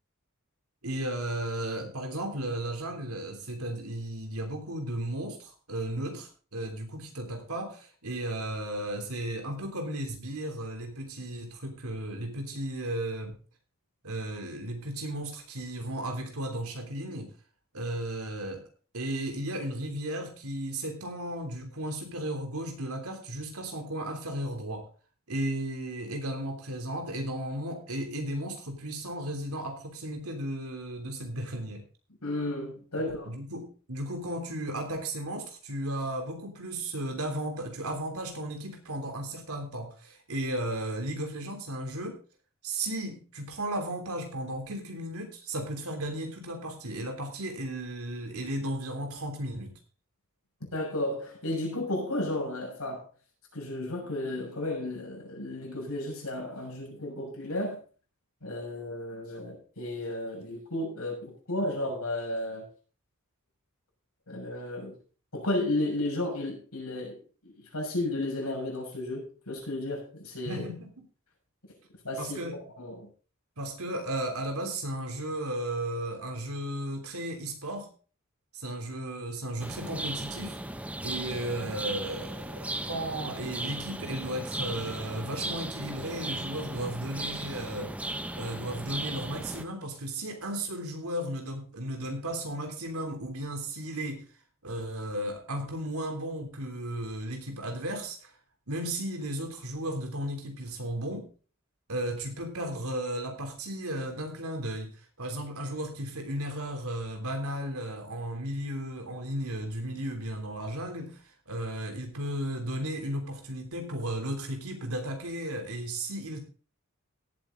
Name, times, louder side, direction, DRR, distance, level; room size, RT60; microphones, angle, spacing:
voice 1, 0.8-13.4 14.0-17.3 17.7-18.6 18.9-24.9 25.3-31.8 33.0-42.2 42.6-49.8 70.5-70.9 72.2-72.6 73.6-77.9 78.5-80.6 81.0-87.9 88.4-94.3 94.6-98.3 98.7-101.3 101.9-104.9 105.2-116.4, right 1 dB, 75° right, 5 dB, 3.3 m, -35 dB
voice 2, 32.2-33.3 50.7-53.1 53.5-57.8 58.4-62.7 64.3-64.9 65.3-70.7 72.0-72.4 72.8-73.1, left 1 dB, 85° left, -1 dB, 6.6 m, -33 dB
sound 1, 79.6-89.6, right 1 dB, 5° right, 0.7 m, -36 dB
17.0 x 8.4 x 3.9 m, 0.38 s
head